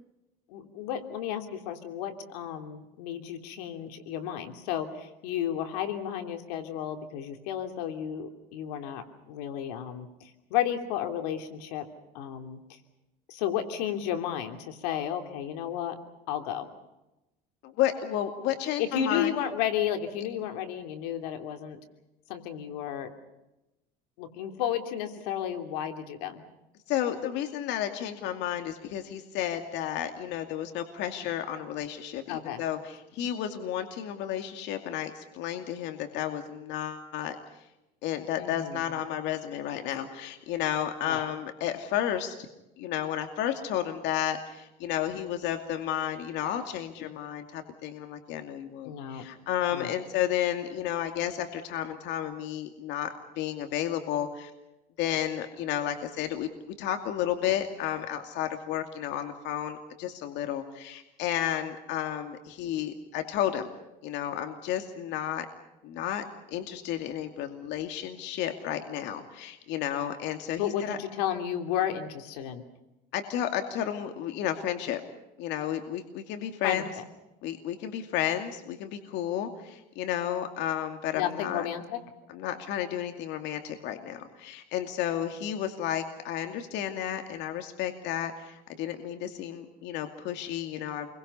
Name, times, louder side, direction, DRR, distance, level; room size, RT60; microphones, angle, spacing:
voice 1, 0.5-9.0 9.3-11.9 12.1-12.6 13.3-15.9 16.3-16.7 18.8-21.8 22.3-23.1 24.2-26.4 32.3-32.6 38.4-39.0 41.0-41.2 48.8-49.3 49.7-49.9 70.6-72.6 76.6-76.8 81.1-82.0, left 10 dB, 85° left, 6 dB, 3.1 m, -32 dB
voice 2, 17.6-19.3 26.9-37.4 38.0-42.5 42.8-54.5 55.0-56.5 56.8-63.7 64.0-65.5 65.8-71.0 73.1-75.0 75.4-76.9 77.4-81.7 82.3-91.1, left 10 dB, 65° left, 6 dB, 2.5 m, -32 dB
29.0 x 23.0 x 5.6 m, 0.95 s
supercardioid pair, 125°, 20 cm